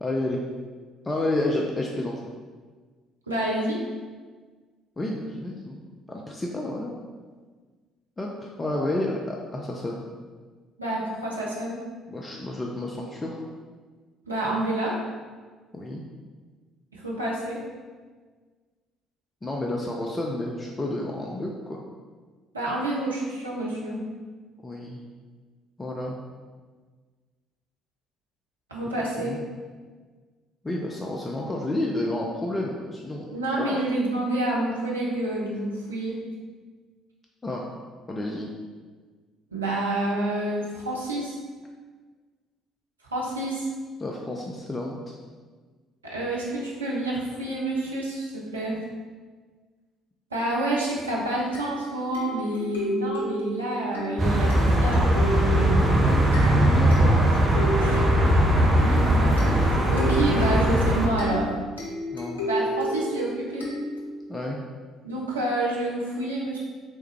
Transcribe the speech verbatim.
Allez, allez. Non, mais allez, je eh, je plaisante. Bah, allez-y. Oui, bah, j'y vais, c'est bon. Bah, me poussez pas, voilà. Hop, voilà, vous voyez? Ah ah, ça sonne. Bah, pourquoi ça sonne? Bah, je bah, ça doit être ma ceinture. Bah, enlevez-la. Oui. Il faut passer. Non, mais là, ça ressonne, mais je sais pas, il doit y avoir un bug, quoi. Bah, enlevez vos chaussures, monsieur. Oui, voilà. Repassez. Exactement. Oui, bah, ça ressonne encore, je vous ai dit, il doit y avoir un problème, sinon Non, mais voilà. je vais demander à mon collègue, heu, de vous fouiller. Ah, allez-y. Bah, heu, Francis. Francis. Ah, Francis, c'est la honte. Heu, est-ce que tu peux venir fouiller monsieur, s'il te plaît? Bah, ouais, je sais que tu as pas le temps en ce moment, mais non, mais là, heu, il y a trop OK, bah, je fais moi alors. Non. Bah, Francis est occupé. Ouais. Donc, heu, je vais vous fouiller, monsieur.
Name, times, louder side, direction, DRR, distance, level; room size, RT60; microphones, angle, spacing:
voice 1, 0.0-0.4 1.0-2.1 5.0-5.8 6.1-6.9 8.2-10.0 12.1-13.4 15.7-16.0 19.4-21.8 24.6-25.0 25.8-26.2 28.8-29.4 30.6-33.8 37.4-37.6 38.1-38.5 44.0-45.2 56.0-57.3 62.1-62.4 64.3-64.6, left 1 dB, 20° left, -1 dB, 0.4 m, -30 dB
voice 2, 3.3-3.8 10.8-11.8 14.3-14.9 16.9-17.6 22.5-24.0 28.7-29.3 33.3-36.2 39.5-41.4 43.1-43.7 46.0-48.8 50.3-55.0 57.8-58.1 58.3-58.4 58.8-61.5 62.5-63.7 65.0-66.6, right 1 dB, 80° right, -5 dB, 0.6 m, -28 dB
sound 1, 51.5-64.3, equal, 85° left, 0.6 m, -33 dB
sound 2, 54.2-61.1, right 1 dB, 25° right, 0.8 m, -20 dB
3.5 x 3.2 x 3.1 m, 1.4 s
figure-of-eight pair, 50°, 0 cm